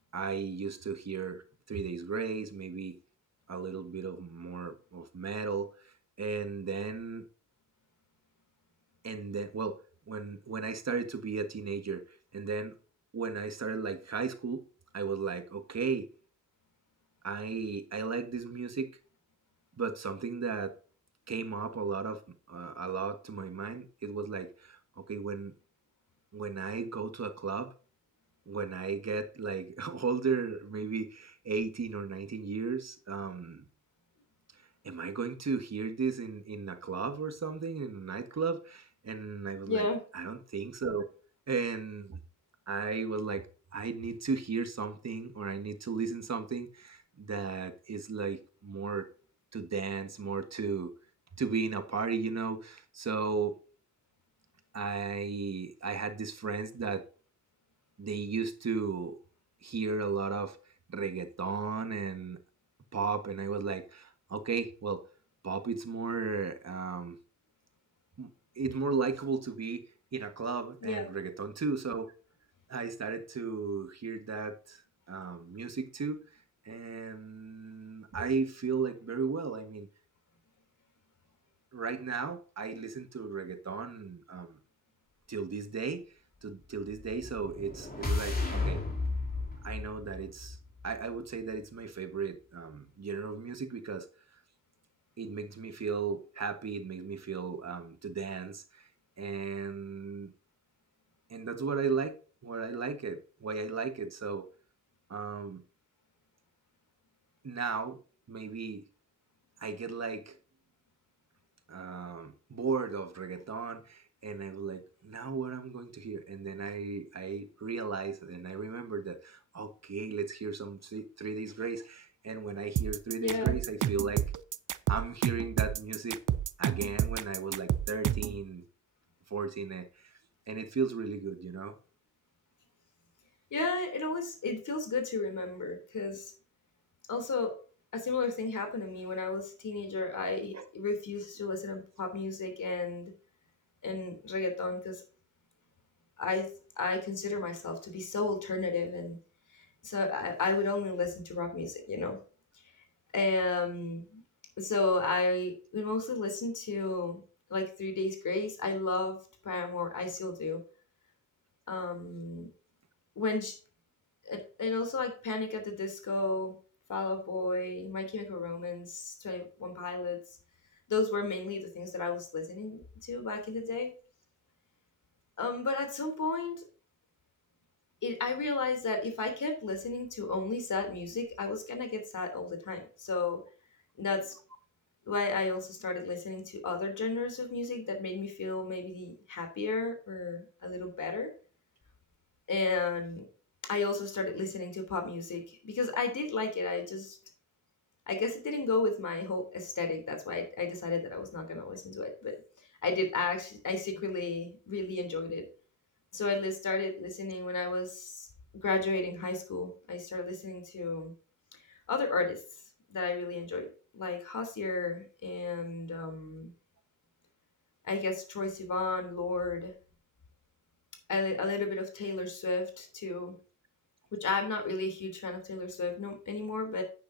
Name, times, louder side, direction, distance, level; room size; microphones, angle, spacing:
voice 1, 0.1-1.4 1.7-3.0 3.5-7.2 9.0-9.8 10.1-12.0 12.3-12.7 13.1-14.6 14.9-16.1 17.2-18.9 19.8-20.8 21.3-25.5 26.3-27.7 28.5-33.6 34.8-39.9 40.1-41.1 41.5-42.2 42.7-43.5 43.7-49.1 49.5-50.9 51.4-53.6 54.7-57.0 58.0-59.2 59.6-60.6 60.9-62.4 62.9-65.0 65.4-67.2 68.2-69.9 70.1-72.1 72.7-74.8 75.1-76.2 76.6-79.9 81.7-84.6 85.3-86.0 86.4-88.8 89.6-90.6 90.8-94.1 95.2-98.9 99.2-100.3 101.3-102.2 102.4-104.5 105.1-105.6 107.4-108.0 108.3-108.8 109.6-110.4 111.7-124.2 124.9-126.2 126.6-128.6 129.3-130.1 130.5-131.8 140.5-140.6, right 5 dB, 60° right, 1.6 m, -35 dB
voice 2, 39.7-40.0 70.8-71.1 123.2-123.5 133.5-136.3 137.1-137.5 137.9-143.1 143.8-145.0 146.2-146.5 146.8-149.2 149.5-152.2 153.1-154.2 154.6-157.2 157.5-159.2 159.4-160.6 161.7-162.5 163.1-163.5 164.2-166.5 166.9-170.2 170.9-173.9 175.4-176.6 178.0-183.4 184.0-184.4 185.1-191.3 192.5-193.2 193.7-197.2 198.1-202.3 202.8-205.4 206.1-208.3 208.6-211.1 211.9-212.4 212.9-213.7 213.9-216.5 217.8-219.7 221.1-223.3 224.2-226.8, left 3 dB, 80° left, 3.3 m, -33 dB
sound 1, 86.9-91.1, left 3 dB, 30° left, 3.8 m, -34 dB
sound 2, 122.8-128.4, right 10 dB, 85° right, 0.6 m, -30 dB
10.5 x 8.6 x 2.7 m
cardioid pair, 65°, 30 cm